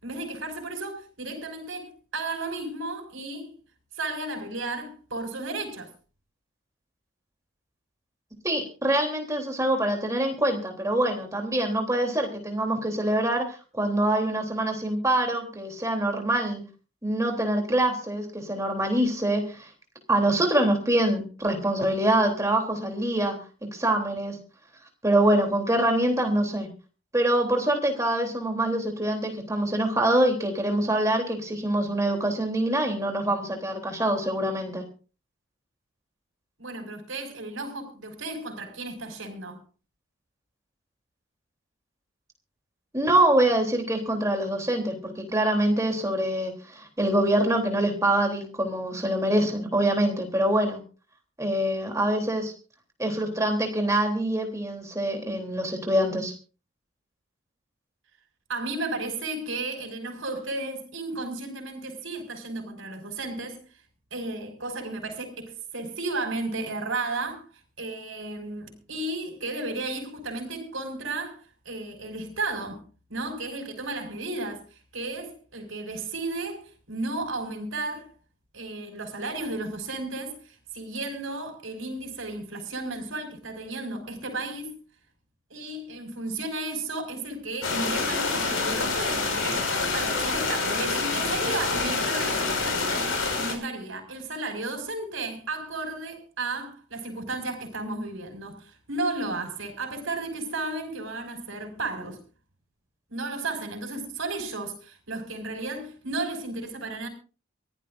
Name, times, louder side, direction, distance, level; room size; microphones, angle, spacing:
voice 1, 0.0-3.5 4.0-5.9 36.6-39.6 58.5-63.6 64.1-67.5 67.8-71.4 71.7-72.8 73.1-74.6 74.9-78.1 78.5-84.8 85.5-102.2 103.1-107.1, right 2 dB, 75° right, 5.4 m, -34 dB
voice 2, 8.4-13.5 13.7-16.6 17.0-19.7 20.1-23.3 23.6-24.4 25.0-26.7 27.1-34.8 42.9-50.8 51.4-52.5 53.0-56.3, right 1 dB, 15° right, 3.3 m, -25 dB
sound 1, 87.6-93.5, left 3 dB, 85° left, 5.5 m, -27 dB
23.5 x 16.0 x 2.6 m
head